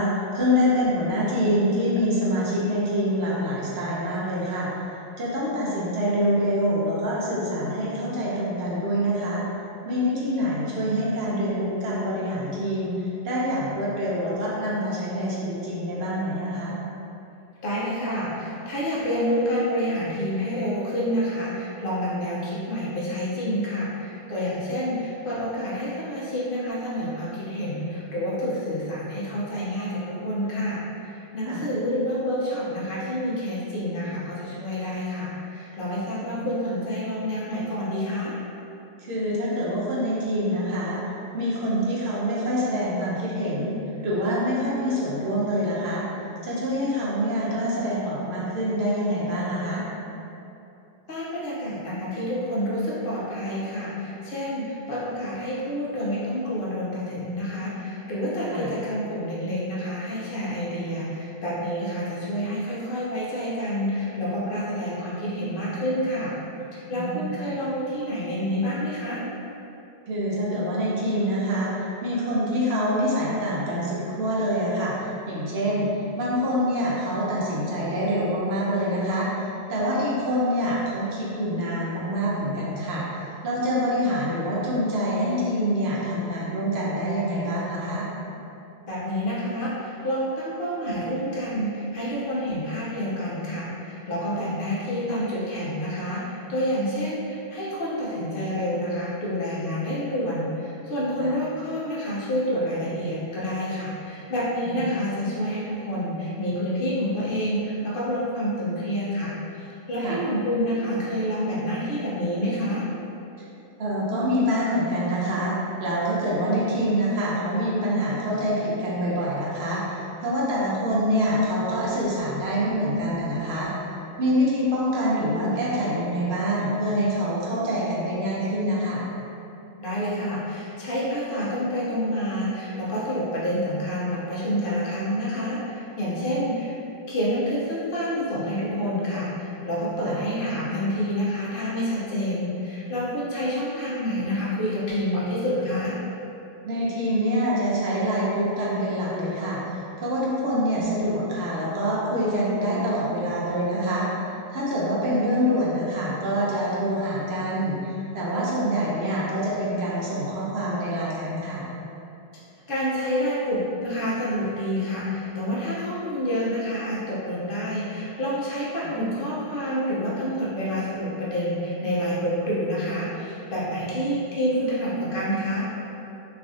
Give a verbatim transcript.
เพิ่งได้เป็นหัวหน้าทีมที่มีสมาชิกในทีมหลากหลายสไตล์มากเลยค่ะจะต้องตัดสินใจเร็วๆแล้วก็สื่อสารให้เข้าใจตรงกันด้วยนะคะมีวิธีไหนช่วยให้การเรียนรู้การบริหารทีมได้อย่างรวดเร็วแล้วก็นำมาใช้ในชีวิตจริงได้บ้างไหมอะคะได้เลยค่ะ ถ้าอยากเรียนรู้การบริหารทีมให้เร็วขึ้นนะคะ ลองนำแนวคิดใหม่ไปใช้จริงค่ะ ตัวอย่างเช่น เปิดโอกาสให้สมาชิกนะคะเสนอความคิดเห็น หรือว่าฝึกสื่อสารให้เข้าใจง่ายกับทุกคนค่ะ หนังค่ะ สือหรือว่าเวิร์กช็อปนะคะที่มีเคสจริงนะคะก็จะช่วยได้ค่ะ เราไม่ทราบว่าคุณสนใจลองแนวไหนก่อนดีคะ คือถ้าเกิดว่าคนในทีมนะคะมีคนที่เขาไม่ค่อยแสดงความคิดเห็นหรือว่าไม่ค่อยมีส่วนร่วมเลยล่ะคะจะช่วยให้เขาเนี่ยกล้าแสดงออกมากขึ้นได้ยังไงบ้างอะคะสร้างบรรยากาศนะคะที่ทุกคนรู้สึกปลอดภัยค่ะ เช่นเปิดโอกาสให้พูดโดยไม่ต้องกลัวโดนตัดสินนะคะ หรือว่าจัดกิจค่ะกรรมกลุ่มเล็กๆนะคะให้แชร์ไอเดียแบบนี้ค่ะจะช่วยให้ค่อยๆไว้ใจกันแล้วก็กล้าแสดงความคิดเห็นมากขึ้นค่ะ แล้อืวคุณเคมยลองวิธีไหนในนี้บ้างไหมคะ คือถ้าเกิดว่าในทีมนะคะมีคนที่เขานิสัยต่างกันสุดขั้วเลยอะค่ะอย่างเช่นบางคนเนี่ยเขาตัดสินใจได้เร็วมากๆเลยนะคะแต่ว่าอีกคนเนี่ยเขาคิดอยู่นานมากๆเหมือนกันค่ะเราจะบริหารหรือว่าจูงใจให้ทีมเนี่ยทำงานร่วมกันได้ยังไงบ้างล่ะคะแบบนี้นะคะลองตั้งเป้าหมายร่วมกันให้ทุกคนเห็นภาพเดียวกันค่ะแล้วก็แบ่งหน้าที่ตามจุดแข็งนะคะตัวอย่างเช่นให้คนตัดสินใจเร็วนะคะดูแลงานเร่งด่วนส่วนคนรอบค่ะ คอบนะคะช่วยตรวจรายละเอียดก็ได้ค่ะแบบนี้นะคะจะช่วยให้ทุกคนมีพื้นที่ของตัวเองแล้วก็ลดความตึงเครียดค่ะแล้วทีมของค่ะคุณนะคะเคยลองแบ่งหน้าที่แบบนี้ไหมคะ เอ่อก็มีบ้างเหมือนกันนะคะแล้วถ้าเกิดว่าในทีมนะคะเขามีปัญหาเข้าใจผิดกันบ่อยๆล่ะคะเพราะว่าแต่ละคนเนี่ยเขาก็สื่อสารได้ไม่เหมือนกันน่ะนะคะมีวิธีป้องกันหรือว่าแก้ไขยังไงบ้างเพื่อให้เขาเข้าใจกันได้ง่ายขึ้นนะคะได้เลยค่ะใช้ภาษาตรงไปตรงมาแล้วก็สรุปประเด็นสำคัญหลังประชุมแต่ละครั้งนะคะอย่างเช่นเขียนบันทึกสั้นๆส่งให้ทุกคนค่ะแล้วก็เปิดให้ค่ะถามทันทีนะคะถ้าไม่ชัดเจนแล้วคุณใช้ช่องทางไหนนะคะคุยกับทีมบ่อยที่สุดคะ ในทีมเนี่ยจะใช้ ไลน์ กรุ๊ปกันเป็นหลักเลยค่ะเพราะว่าทุกคนเนี่ยสะดวกค่ะแล้วก็คุยกันได้ตลอดเวลาเลยนะคะถ้าเกิดว่าเป็นเรื่องด่วนนะคะก็จะโทรหากันแต่ว่าส่วนใหญ่เนี่ยก็จะเป็นการส่งข้อความใน ไลน์ กันค่ะ การใช้ไลน์กลุ่มนะคะสะดวกดีค่ะ แต่ว่าถ้าข้อมูลเยอะนะคะอาจตกหล่นได้ ลองใช้ปักหมุดข้อความหรือว่ากำหนดเวลาสรุปประเด็นในไลน์กลุ่มดูนะคะ แบบไหนที่ทีมคุณถนัดกว่ากันคะ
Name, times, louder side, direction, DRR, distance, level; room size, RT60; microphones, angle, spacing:
voice 1, 0.0-4.9 5.2-9.4 9.8-12.9 13.2-16.8 31.5-31.7 39.0-41.0 41.3-43.8 44.0-46.0 46.4-49.9 58.5-58.7 66.9-67.3 70.1-75.9 76.2-88.1 101.2-101.3 104.6-104.9 110.0-110.2 113.8-123.7 124.2-129.0 140.0-140.2 146.6-154.1 154.5-161.6 168.8-168.9, equal, 80° right, -6 dB, 0.9 m, -25 dB
voice 2, 17.6-38.4 51.1-66.3 66.7-69.2 88.9-112.9 129.8-136.8 137.1-146.0 162.7-175.6, equal, 60° left, -7 dB, 0.8 m, -28 dB
3.3 x 2.4 x 2.5 m, 2.8 s
omnidirectional pair, 1.0 m